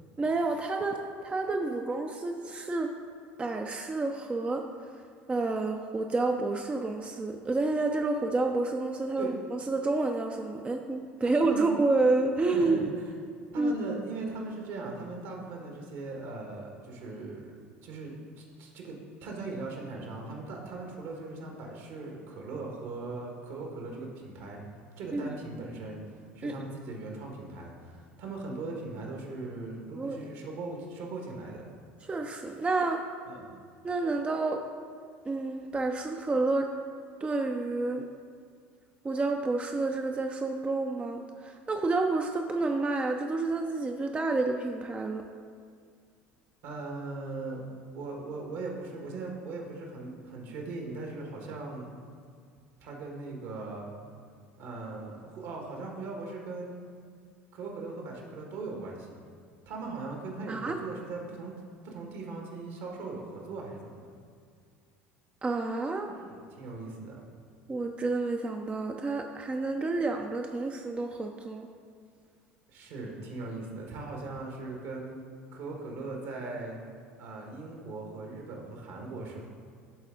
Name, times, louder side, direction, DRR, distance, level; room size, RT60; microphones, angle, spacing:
voice 1, 0.2-2.9 3.4-5.0 5.3-12.9 13.5-13.7 25.1-25.4 26.4-26.6 29.9-30.3 32.0-33.0 33.8-34.7 35.2-36.7 37.2-38.1 39.0-45.2 60.5-60.8 65.4-66.1 67.7-71.7, right 3 dB, 20° right, 4 dB, 0.5 m, -29 dB
voice 2, 13.5-17.5 17.8-24.6 25.0-26.0 26.3-31.7 33.3-33.5 46.6-47.6 47.9-51.9 52.8-53.9 54.6-56.8 57.5-59.3 59.7-61.5 61.8-64.1 66.1-67.2 72.7-75.2 75.5-76.8 77.2-79.5, right 3 dB, 65° right, 0 dB, 1.6 m, -39 dB
11.0 x 4.1 x 3.8 m, 2.2 s
hypercardioid pair, 70°, 6 cm